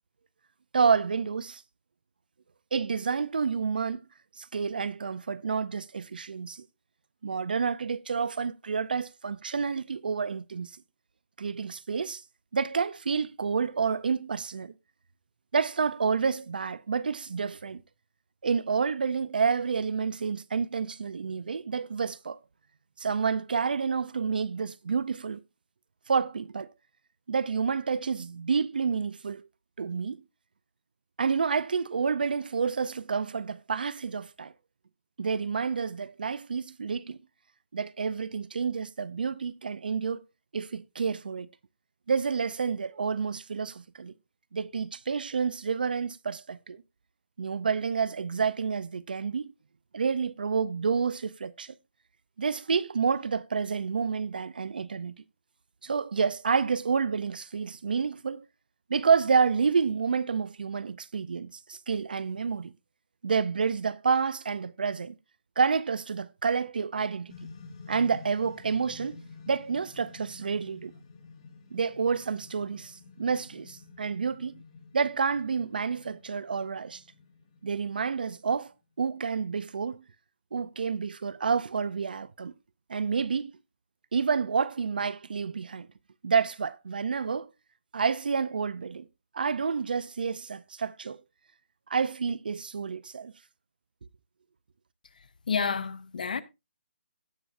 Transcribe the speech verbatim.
Tall windows, it designed to human scale and comfort, not just efficiency. Modern architecture often prioritizes functionality over intimacy, creating space that can feel cold or impersonal. That's not always bad, but it's different. In all building, every element seems intentional in a way that whisper. Someone carried enough to make this beautiful for people. That human touch is deeply meaningful to me. And you know, I think old buildings force us to comfort the passage of time. They remind us that life is fleeting, that everything changes, the beauty can endure if we care for it. There's a lesson there, almost philosophically. They teach patience, reverence, perspective. New building, as exciting as they can be, rarely provoke those reflections. They speak more to the present moment than an eternity. So yes, I guess old buildings feels meaningful because they are living momentum of human experience, skill and memory. They bridge the past and the present, connect us to the collective identity, and they evoke emotion that new structures rarely do. They hold some stories, mysteries, and beauty that can't be manufactured or rushed. They remind us of who can before, who came before, how far we have come, and maybe even what we might leave behind. That's why whenever I see an old building, I don't just see a su- structure, I feel its soul itself. Yeah, that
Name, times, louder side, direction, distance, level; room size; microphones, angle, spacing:
voice 1, 0.7-1.6 2.7-4.0 4.4-6.6 7.2-10.7 11.4-12.2 12.5-14.7 15.5-17.8 18.4-22.4 23.0-25.4 26.1-26.7 27.3-29.5 29.8-30.2 31.2-34.5 35.2-37.2 37.7-40.2 40.5-41.5 42.1-44.1 44.5-46.8 47.4-49.5 49.9-51.7 52.4-55.2 55.8-58.4 58.9-62.7 63.2-65.2 65.6-67.3 67.9-69.2 69.5-70.9 71.7-74.5 74.9-77.0 77.6-78.7 79.0-80.0 80.5-82.5 82.9-83.5 84.1-85.9 86.2-87.5 87.9-89.1 89.3-91.2 91.9-93.3, right 5 dB, 50° right, 0.5 m, -29 dB
sound 1, 67.3-78.7, left 4 dB, 30° left, 1.7 m, -50 dB
voice 2, 95.5-96.4, left 5 dB, 45° left, 0.7 m, -29 dB
17.5 x 6.1 x 2.6 m
hypercardioid pair, 180°, 6 cm